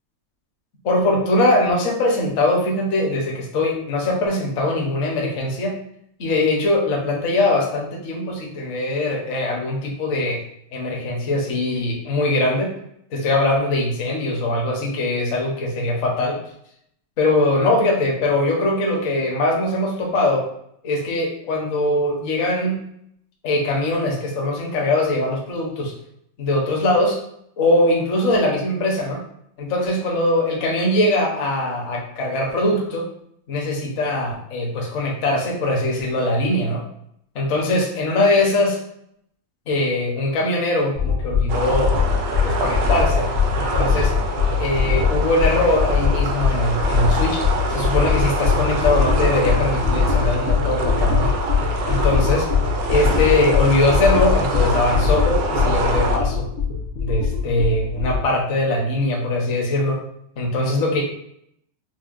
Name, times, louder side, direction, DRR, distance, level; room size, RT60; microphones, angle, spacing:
voice 1, 0.8-5.7 6.2-10.4 10.7-12.7 13.1-16.4 17.2-20.4 20.8-22.8 23.4-25.9 26.4-27.2 27.6-29.2 29.6-33.0 33.5-36.8 37.3-38.8 39.7-41.9 42.4-43.3 43.5-44.1 44.6-47.4 47.7-51.3 51.8-52.5 52.9-56.5 57.0-60.0 60.4-61.0, left 2 dB, 50° left, -1 dB, 0.9 m, -21 dB
sound 1, 41.0-58.2, left 6 dB, 70° left, 1.4 m, -21 dB
sound 2, 41.5-56.2, right 3 dB, 75° right, 1.2 m, -26 dB
6.2 x 2.2 x 2.5 m, 0.72 s
omnidirectional pair, 2.2 m